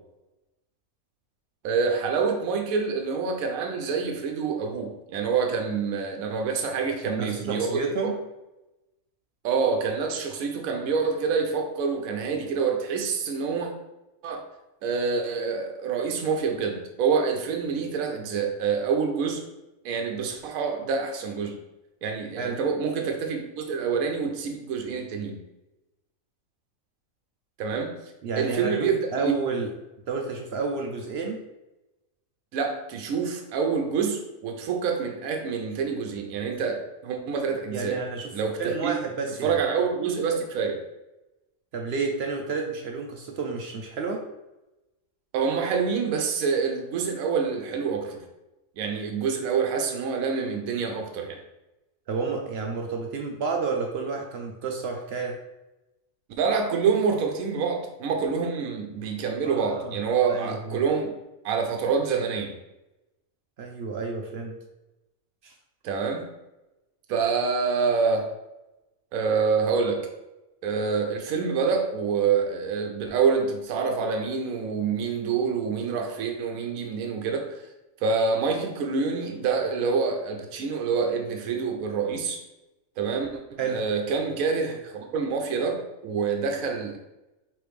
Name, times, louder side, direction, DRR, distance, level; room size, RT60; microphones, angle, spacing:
voice 1, 1.6-7.7 9.4-13.7 14.2-14.4 14.8-19.4 19.8-21.6 22.0-25.4 27.6-27.9 28.4-29.4 32.5-38.0 38.3-39.0 39.4-40.8 45.3-48.2 48.8-51.4 56.4-61.1 61.4-62.5 65.8-66.2 67.1-68.3 69.1-70.1 70.6-77.7 78.0-82.4 83.0-83.4 83.7-87.0, right 5 dB, 85° right, 3 dB, 1.0 m, -26 dB
voice 2, 7.0-8.1 22.4-22.6 28.2-29.7 30.1-31.4 37.7-38.3 38.6-39.6 41.7-44.2 52.1-55.4 59.4-60.0 60.3-60.8 63.6-64.5 65.4-65.5 83.6-83.8, right 4 dB, 65° right, 2 dB, 0.7 m, -30 dB
5.0 x 3.3 x 3.1 m, 0.98 s
omnidirectional pair, 1.4 m